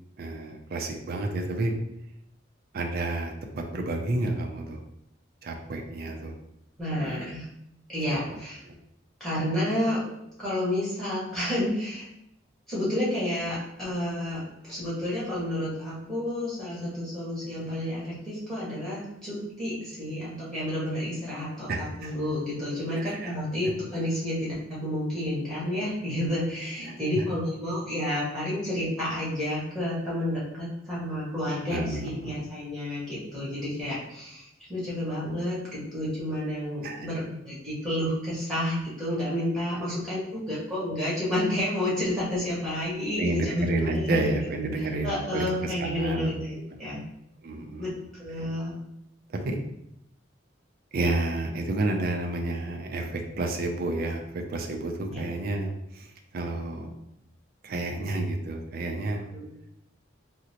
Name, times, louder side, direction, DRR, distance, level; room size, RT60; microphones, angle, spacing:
voice 1, 0.2-1.7 2.7-4.8 5.4-6.3 6.9-7.3 8.1-8.4 8.7-8.8 21.7-22.2 22.9-23.3 26.8-27.3 31.7-32.4 36.8-37.1 43.2-46.3 46.8-47.0 47.4-47.9 49.3-49.6 50.9-56.9 57.6-59.2, right 2 dB, 50° right, 3 dB, 0.4 m, -30 dB
voice 2, 6.8-7.5 7.9-8.6 9.2-10.0 10.4-12.1 12.7-44.7 45.0-47.0 47.8-48.7 55.1-55.3 59.3-59.6, left 1 dB, ahead, -9 dB, 1.3 m, -30 dB
3.8 x 2.1 x 2.8 m, 0.79 s
head